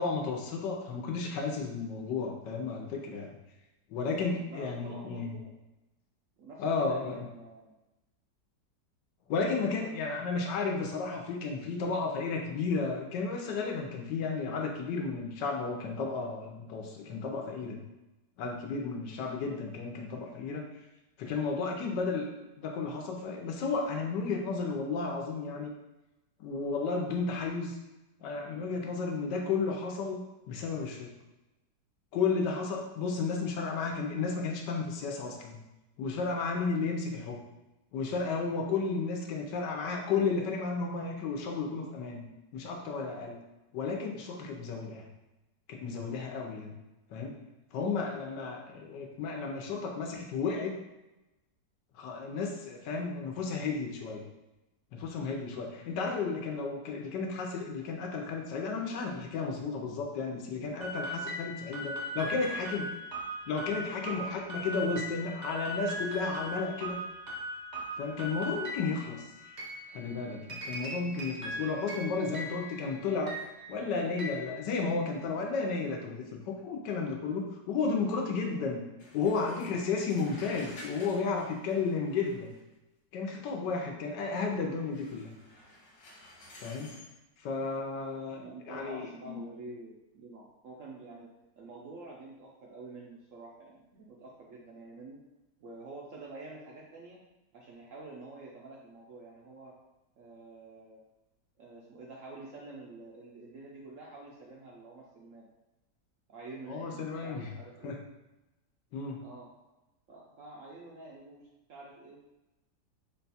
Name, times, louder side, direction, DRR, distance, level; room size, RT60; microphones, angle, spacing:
voice 1, 0.0-3.3 3.9-5.3 6.6-7.3 9.3-17.8 18.4-20.6 21.2-22.3 22.6-25.7 26.4-27.8 28.2-30.2 30.5-31.1 32.1-35.6 36.0-37.4 37.9-42.2 42.5-43.4 43.7-45.0 45.7-46.8 47.1-47.3 47.7-50.8 52.0-54.2 54.9-62.9 63.5-67.0 68.0-69.2 69.9-73.4 73.7-78.8 79.1-82.5 83.1-85.3 86.6-86.9 87.4-89.4 106.7-107.5 107.8-108.0 108.9-109.2, left 4 dB, 85° left, 1 dB, 1.3 m, -33 dB
voice 2, 4.5-5.5 6.4-7.7 9.4-9.9 88.4-91.3 91.6-95.2 95.6-97.2 97.5-99.7 100.2-101.0 101.6-105.5 106.3-108.0 109.2-109.5 110.1-112.2, right 3 dB, 70° right, -4 dB, 0.7 m, -48 dB
sound 1, 60.8-75.3, equal, 85° right, 0.4 m, -40 dB
sound 2, 79.0-82.7 84.9-87.1, left 1 dB, 55° left, 0.8 m, -52 dB
3.9 x 2.3 x 4.0 m, 1.0 s
omnidirectional pair, 1.9 m